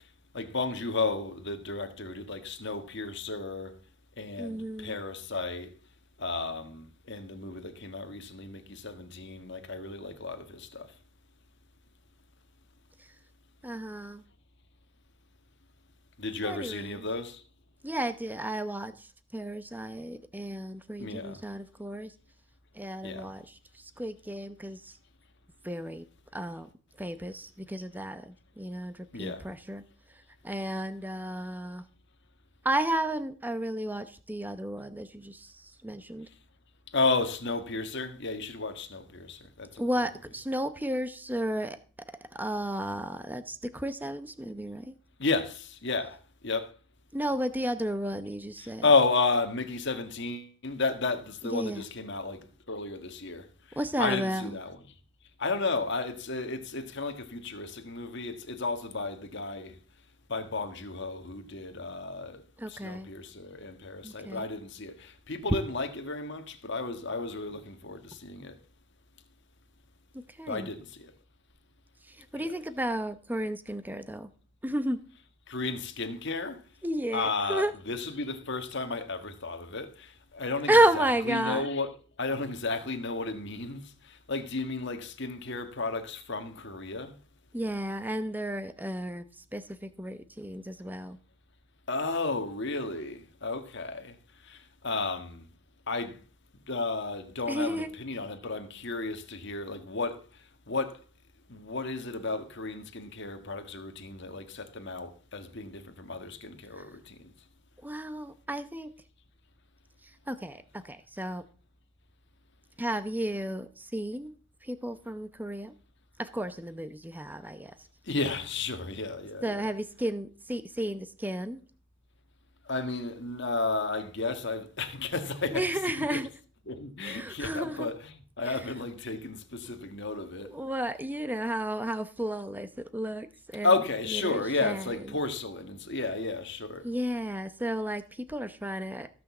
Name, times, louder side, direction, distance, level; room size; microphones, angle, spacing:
voice 1, 0.3-3.8 4.2-5.7 6.2-10.9 16.2-17.4 21.0-21.4 23.0-23.3 29.1-29.5 36.9-40.4 45.2-46.7 48.6-54.8 55.4-59.8 60.3-62.4 62.7-68.6 70.5-71.1 72.4-72.5 75.5-76.6 77.1-81.9 82.2-87.2 91.9-94.2 94.4-95.5 95.9-96.2 96.7-100.2 100.7-101.0 101.5-107.3 118.1-119.7 122.7-126.2 126.7-130.5 133.6-136.9, left 3 dB, 55° left, 1.7 m, -33 dB
voice 2, 4.4-4.9 13.6-14.2 16.4-16.9 17.8-19.1 19.3-22.1 22.8-23.5 24.0-24.9 25.6-26.1 26.3-26.7 27.0-29.8 30.4-31.8 32.6-35.5 35.8-36.3 39.8-41.8 42.3-44.9 47.1-48.8 51.5-51.8 53.8-54.5 62.6-63.1 64.0-64.4 70.4-70.7 72.3-74.3 74.6-75.0 76.8-77.7 80.7-81.7 87.5-89.2 89.5-91.2 97.5-97.9 107.8-108.9 110.3-111.4 112.8-114.3 114.6-115.7 116.2-117.7 119.4-121.6 125.5-126.3 127.0-127.9 128.5-128.6 130.4-133.7 134.1-134.9 136.8-139.1, right 1 dB, 10° right, 0.8 m, -32 dB
15.5 x 6.3 x 7.2 m
head